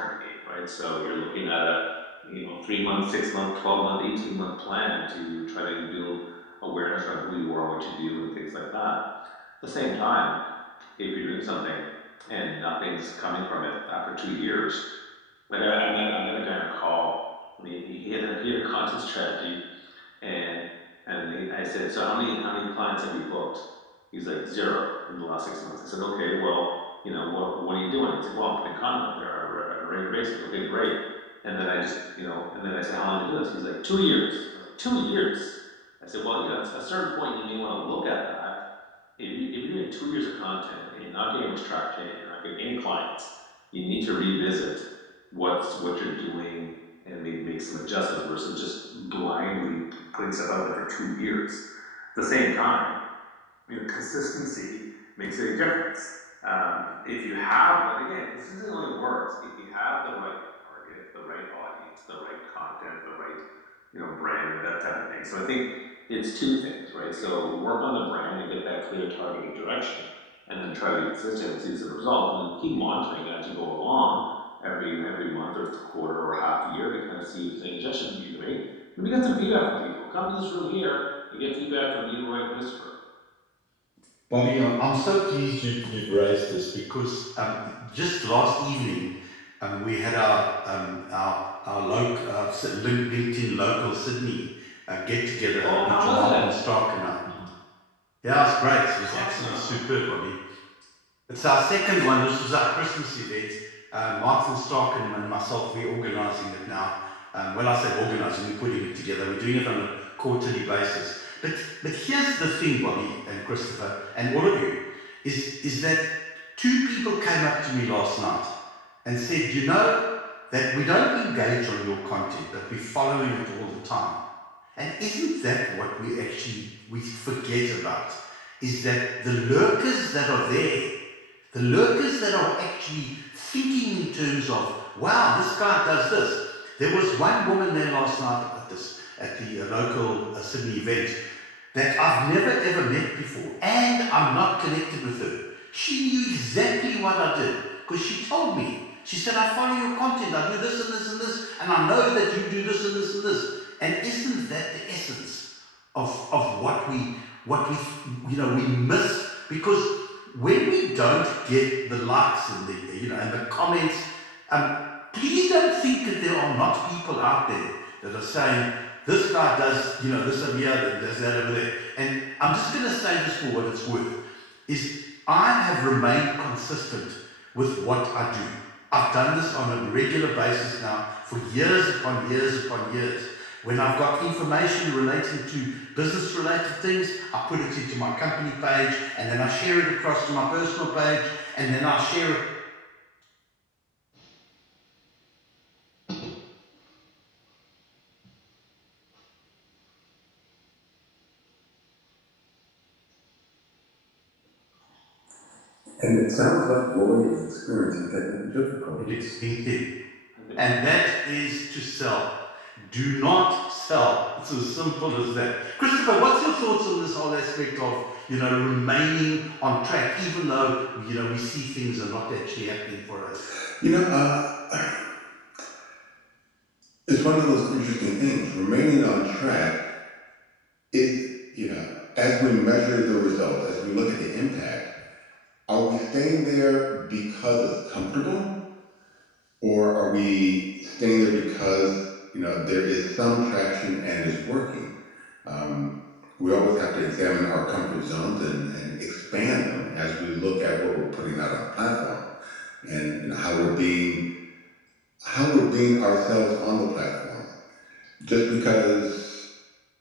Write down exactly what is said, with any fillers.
target, right? So you're looking at a you know three month, six month, twelve month, eighteen month plan to try to build awareness on who you are, what you do, and things like that. At the same time, if you're doing something and nothing's coming from it after two years, like I, I met I met a guy on a call. I mean, he had a, he had a content strategy, and and they, I said, so how many how many clients have you booked? He's like, zero in the last six months. I said, okay, well, you know, what what are you doing? He said, well, I'm putting content there on a regular basis. Okay, great. And then I just, you know, and then I said, how long do you do this? He's like, two years. Like, two years. I said, well, you know, at a certain point you may want to look at that. If, you, if you're doing two years of content and you're not getting much traction, you're not getting any clients, you need to revisit what's what you're doing and maybe make some adjustments versus just blindly putting stuff out there for two years. At the same time, you know, consistency makes a difference. Um, if you have, but again, this isn't only words. If you have the right target, the right audience, the right content, the right, you know, brand, that type of thing. So I think it's two things, right? So work on the brand and get that clear targeted direction, and then try to be consistent and see the result, and keep monitoring as you go along every every month or quarter or half a year to kind of see if there's any adjustments you can make. And we get some feedback from people. Come to this room here and get feedback from you, Roy, and Christopher. Bobby, I'm so pleased you, you've raised this because um, just last evening um, we had our um, our our local uh, LinkedIn local Sydney uh, get together. Oh, how was it? Stark and I. Yeah, it's great. It was absolutely superb, Bobby. It's our second one. This was our Christmas event. Uh, Martin Stark and myself, we're organising it now. Um, well, I say organising, we're putting it together. We're doing it on a quarterly basis. But but here's the thing, Bobby and Christopher, and all of you, is, is that two people came up to me last night and said, you know, that we don't engage on your content, but we're following it all the time. And isn't that what we actually, we forget about? Is that the lurkers that are there, the lurkers that are actually thinking in terms of, wow, this guy does this. There was one woman there last night at this, at the uh, local uh, Sydney event that I've never ever met before, and I'm not connected with her. She knew exactly what I did, because she told me. She said, I follow your content, I do this and this and this, and I know that you do this and this and this. And isn't that the essence of, of what we, what we, you know, we miss? Because when we don't get the likes and the, you know, and the comments, um, please don't think that there are not people out there that are saying, this guy does, you know, this over here, that does that over there. And I'm just going to say this for what it's worth, is I have remained consistent with what I do. I've done this on a regular basis now for years upon years upon years. When I've got information relating to business-related things, I put it into my company page, and then I share it across to my personal page, and then I share it. And it sounds like Lloyd is experiencing technical difficulties. It is. And that is to sell. Do not sell. It's as simple as that. Christopher, what's your thoughts on this whole aspect of, you know, remaining on track, even though, you know, we see things are not actually happening for us? You know, uh, it's one of those interesting things. Remaining on track is, you know, as we measure the results, as we look at the impact, are we staying there because it's comfortable, or are we staying there because, you know, there is some traction and it's working? Um, we always have to examine our comfort zones and, and expand them as we look at what we're putting out on the platform, and, and how we're being how we're being ourselves on the platform. Just because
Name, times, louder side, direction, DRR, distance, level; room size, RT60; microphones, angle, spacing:
voice 1, 0.0-1.8 2.2-9.0 9.2-10.4 11.0-11.8 12.3-14.8 15.5-17.1 17.6-19.6 20.2-20.7 21.1-23.5 24.1-26.6 27.0-30.9 31.4-35.5 36.0-38.5 39.2-43.0 43.7-44.8 45.3-46.7 47.0-49.8 50.1-52.9 53.7-56.1 56.4-60.4 60.6-63.3 63.9-65.8 66.1-70.1 70.5-78.6 79.0-81.0 81.3-82.9 95.6-96.5 99.1-99.8 210.3-210.6, left 1 dB, 60° left, -4 dB, 0.6 m, -28 dB
voice 2, 84.3-91.4 91.6-95.8 96.1-97.5 98.2-100.6 101.3-103.5 103.9-116.0 116.6-118.4 119.0-120.0 120.5-124.1 124.8-130.9 131.5-148.8 149.0-155.4 155.9-160.0 160.3-164.7 165.1-178.5 178.9-192.4 196.2-196.3 209.0-209.9 210.6-212.3 212.5-223.5, equal, 10° left, -10 dB, 0.4 m, -25 dB
voice 3, 206.0-209.4 223.3-225.2 225.8-225.9 227.1-229.9 230.9-231.2 231.5-231.9 232.2-234.8 235.7-238.5 239.6-242.0 242.3-245.9 246.4-254.2 255.2-257.4 258.2-259.4, left 1 dB, 30° right, -7 dB, 0.7 m, -24 dB
2.8 x 2.4 x 2.3 m, 1.2 s
head